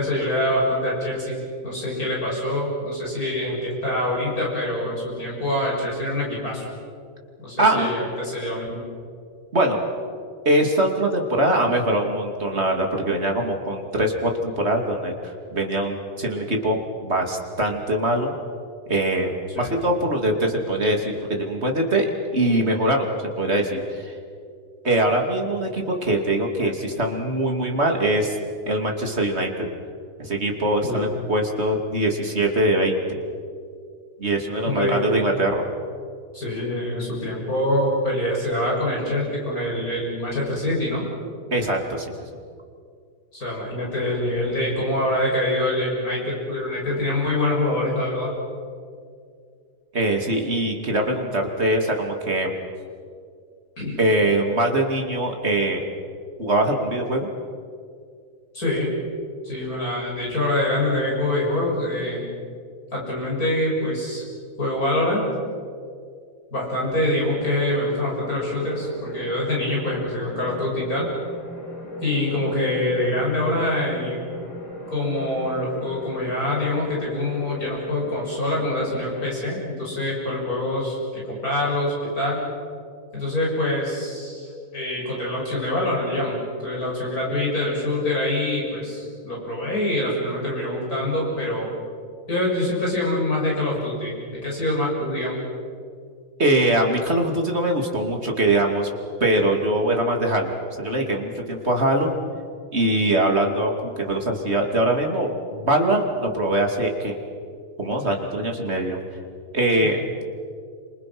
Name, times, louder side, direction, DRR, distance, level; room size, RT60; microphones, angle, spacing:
voice 1, 0.0-1.4 1.6-6.7 7.4-8.9 19.5-19.7 30.8-31.1 34.6-35.0 36.3-41.0 43.3-48.3 53.8-54.0 58.5-59.0 59.4-62.3 62.9-64.2 64.6-65.3 66.5-71.1 72.0-74.2 74.9-82.5 83.1-91.7 92.3-95.4 109.8-109.9, left 1 dB, 40° left, -4 dB, 7.4 m, -25 dB
voice 2, 7.6-7.9 9.5-9.9 10.4-15.1 15.5-18.3 18.9-22.1 22.3-23.1 23.4-24.1 24.8-28.4 28.7-29.5 30.2-33.2 34.2-35.6 41.5-42.1 49.9-52.5 54.0-55.8 56.4-57.3 96.4-98.9 99.2-102.1 102.7-107.2 107.8-109.0 109.5-110.0, right 1 dB, 30° right, 2 dB, 2.9 m, -22 dB
sound 1, 66.9-79.3, left 1 dB, 65° left, 5.0 m, -38 dB
29.0 x 27.0 x 6.2 m, 2.2 s
omnidirectional pair, 2.3 m